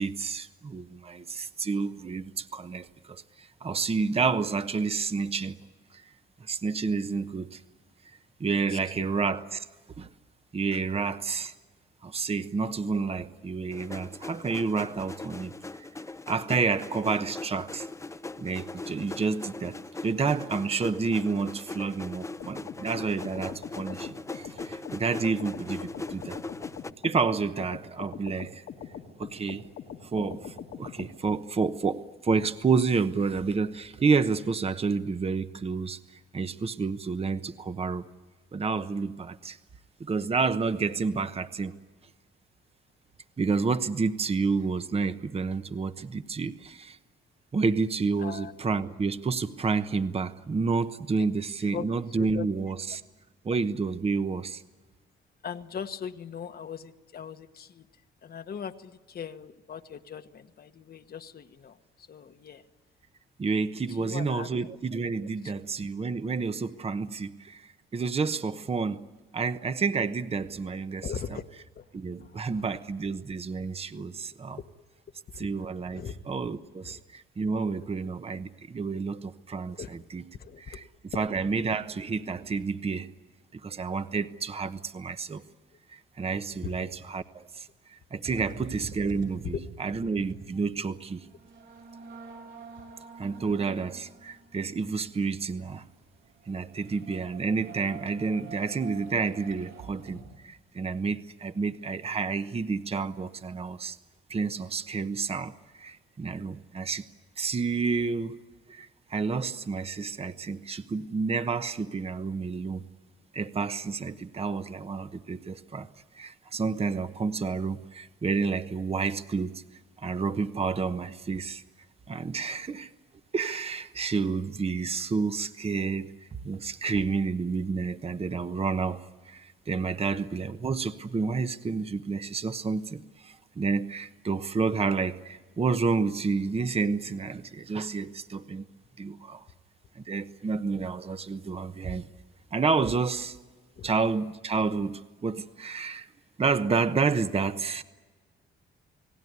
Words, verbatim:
it we might still be able to connect because I'll see you. That was actually snitching. Snitching isn't good. You're like a rat. You're a rat. I'll say it. Not even like you were a rat. How can you rat out on it after you had covered his tracks? Then you ju- you just did that. Your dad, I'm sure, didn't even want to flog him up. Pun- That's why your dad had to punish him. Your dad didn't even believe you could do that. If I was your dad, I'll be like, okay, for okay, for for for for exposing your brother because you guys are supposed to actually be very close and you're supposed to be able to learn to cover up. But that was really bad because that was not getting back at him. Because what he did to you was not equivalent to what he did to you. What he did to you was a prank. You're supposed to prank him back, not doing the same, But not doing worse. What he did was way worse. and just so you know, I was a I was a kid, and I don't actually care about your judgment. By the way, just so you know. So yeah, You were a kid. Was he go not and also a kid when he did that to you? When when he also pranked you? It was just for fun. I, I think I did that to my younger sister yes, back in those days when she was um, still alive. Oh, it was you know when we were growing up. I did- there were a lot of pranks I did. In fact, I made her to hate her teddy bear because I wanted to have it for myself, and I used to lie to her. That I think I put a scary movie. I don't know if you know Chucky and told her that there's evil spirits in her in her teddy bear. And anytime I then I think the time I did the recording, then I made I made I, I hid the jam box and I was playing some scary sound in her room. And she till I lost my sister, I think she could never sleep in her room alone. Ever since I did that was like one of the greatest pranks. And sometimes I'll come to her room wearing like a white cloth and rubbing powder on my face and she would be so scared, you know, screaming in the midnight, and then I would run off. Then my dad would be like, "What's your problem? Why are you screaming?" She'd be like, "She saw something." And then they'll flog her like, "What's wrong with you? You didn't say anything," and you're just here disturbing the whole house. And then not knowing that I was actually the one behind it. And that was just child childhood. But that's that that is that.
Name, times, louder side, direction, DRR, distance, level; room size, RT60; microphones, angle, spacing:
voice 1, 0.0-5.6 5.9-6.0 6.4-7.6 8.4-9.7 10.0-10.1 10.5-11.5 12.0-15.9 16.3-17.9 18.4-26.4 27.0-28.6 29.2-29.6 30.0-38.1 38.5-39.6 40.0-41.7 43.4-47.0 47.5-53.0 53.4-54.6 63.4-69.0 69.3-71.1 71.9-74.6 75.4-80.2 80.6-83.1 83.5-85.4 85.9-91.3 93.2-95.9 96.5-104.0 104.3-107.1 107.4-108.4 108.7-112.8 113.3-115.9 116.1-119.6 120.0-121.6 122.1-122.9 123.3-138.7 139.0-139.4 139.9-142.1 142.5-143.4 143.8-146.1 146.4-147.8, right 4 dB, 30° right, 11 dB, 1.0 m, -30 dB
voice 2, 8.7-9.0 48.2-48.7 51.2-51.3 51.6-51.9 52.2-52.5 55.4-57.8 58.2-62.6 63.9-64.5 65.4-65.5 71.0-71.4 71.8-71.9 72.2-72.7 73.9-74.1 75.3-75.5 75.9-76.1 76.8-77.0 77.8-77.9 79.7-79.9 80.4-80.9 86.6-86.7 89.5-89.6 143.8-143.9, left 7 dB, 50° left, 8 dB, 1.3 m, -40 dB
sound 1, 13.7-26.9, left 3 dB, 15° left, 0.7 m, -40 dB
sound 2, 22.4-31.1, left 8 dB, 75° left, 2.0 m, -42 dB
sound 3, 88.2-100.4, right 5 dB, 75° right, 7.8 m, -46 dB
29.5 x 18.5 x 9.6 m, 1.3 s
cardioid pair, 90°, 20 cm